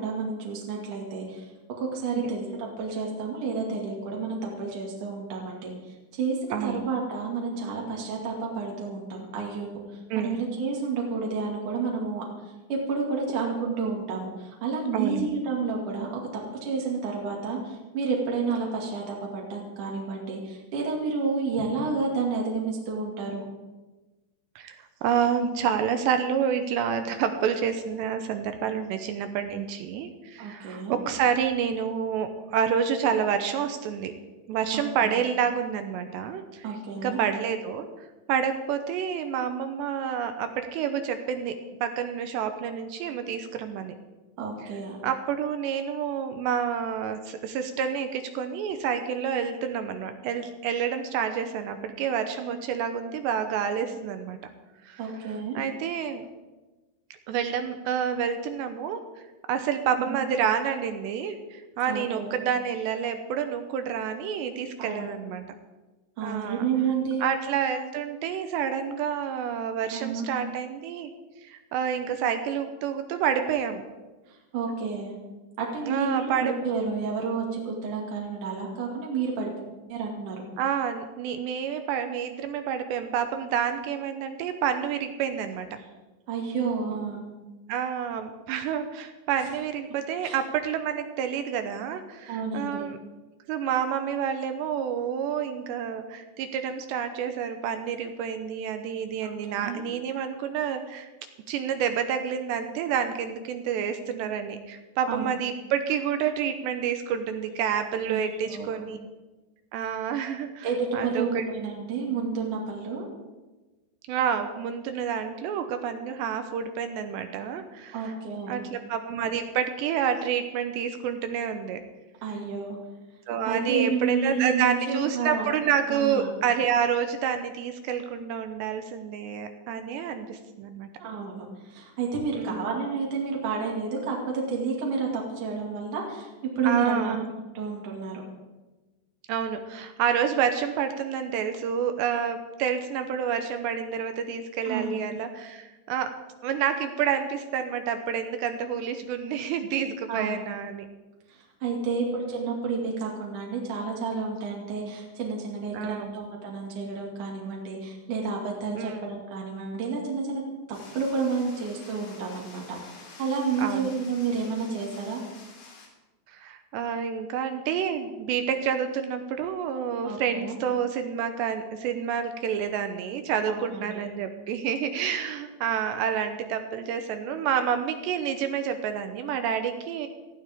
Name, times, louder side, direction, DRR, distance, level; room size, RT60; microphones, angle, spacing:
voice 1, 0.0-1.5 1.8-12.2 12.7-23.4 30.4-31.0 34.7-35.1 36.6-37.2 44.4-45.0 55.0-55.6 60.0-60.1 61.9-62.4 64.8-65.1 66.2-67.2 69.8-70.3 74.3-75.2 75.6-79.5 79.9-80.4 86.3-87.2 90.2-90.4 92.3-92.8 99.2-99.8 105.1-105.3 108.1-108.8 110.6-113.1 117.9-118.6 122.2-122.8 123.5-125.5 125.9-126.3 131.0-136.3 136.6-138.2 144.6-145.0 150.1-150.4 151.3-160.4 160.7-165.2 170.0-170.5 173.5-173.8, right 5 dB, 50° right, -2 dB, 3.3 m, -30 dB
voice 2, 6.5-6.8 10.1-10.4 14.9-15.3 24.6-34.1 34.5-36.7 37.0-37.9 38.3-41.6 41.8-44.0 45.0-54.5 54.8-55.0 55.5-56.2 57.3-59.0 59.5-65.4 66.2-66.7 67.2-71.1 71.4-73.8 75.9-76.5 80.6-85.7 87.7-93.0 93.5-101.1 101.5-109.0 109.7-111.4 114.1-118.1 118.5-121.8 123.3-130.9 132.4-132.7 136.6-137.3 139.3-146.1 146.4-150.9 155.7-156.2 158.8-159.1 163.6-163.9 166.3-180.1, right 8 dB, 75° right, 8 dB, 2.8 m, -28 dB
sound 1, 160.7-165.9, left 4 dB, 85° left, 5.4 m, -49 dB
18.5 x 15.0 x 3.6 m, 1.2 s
omnidirectional pair, 5.5 m